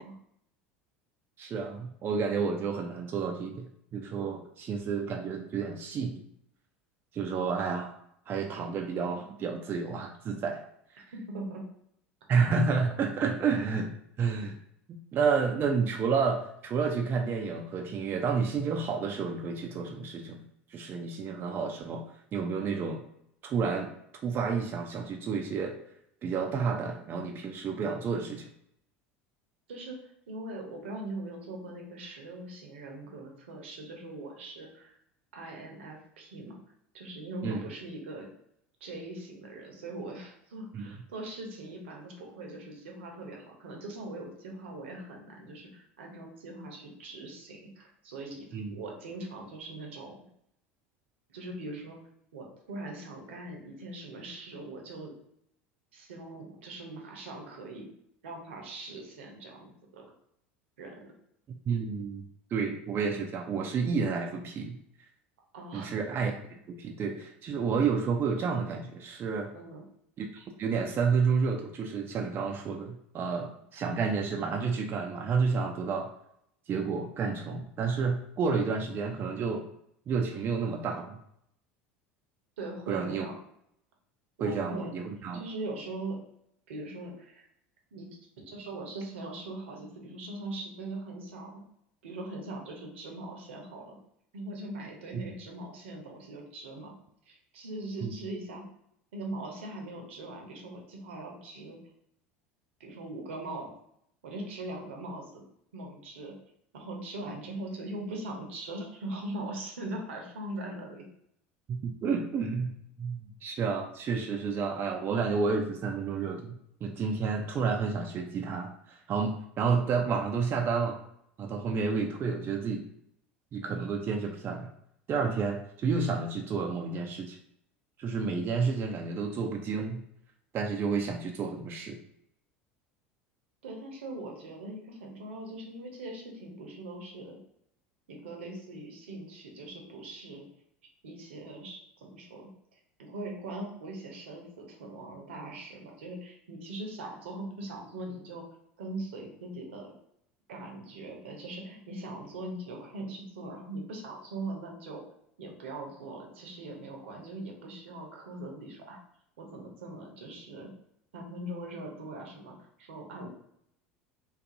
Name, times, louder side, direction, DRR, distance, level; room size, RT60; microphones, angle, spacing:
voice 1, 1.4-3.7 3.9-6.2 7.1-7.9 8.3-10.6 12.3-14.6 15.1-20.4 20.7-22.0 22.3-23.0 23.4-23.9 24.2-25.8 26.2-28.5 37.4-37.6 40.7-40.9 48.5-48.8 61.7-62.2 62.5-64.8 65.7-69.5 70.2-76.1 76.7-79.7 80.1-81.2 82.9-83.3 84.4-85.4 95.1-95.2 98.0-98.2 111.7-121.0 121.4-122.8 123.5-124.7 125.1-127.4 128.0-130.0 130.5-132.0, right 5 dB, 35° right, 3 dB, 0.3 m, -30 dB
voice 2, 11.1-11.6 29.7-30.0 30.3-34.9 35.3-36.6 36.9-38.3 38.8-50.2 51.3-52.0 52.3-55.1 55.9-57.9 58.2-60.1 60.8-61.1 65.5-65.9 69.5-69.8 82.6-83.4 84.4-84.9 85.3-86.2 86.7-87.5 87.9-88.2 88.5-91.6 92.0-94.0 94.3-96.9 97.3-98.6 99.1-101.8 102.8-103.7 104.2-105.4 105.7-106.4 106.7-111.0 133.6-137.4 138.1-140.4 141.0-148.4 148.8-149.9 150.5-155.0 155.4-159.0 159.4-160.7 161.1-163.3, right 2 dB, 75° right, 1 dB, 0.6 m, -41 dB
2.6 x 2.4 x 2.5 m, 0.73 s
hypercardioid pair, 75°, 6 cm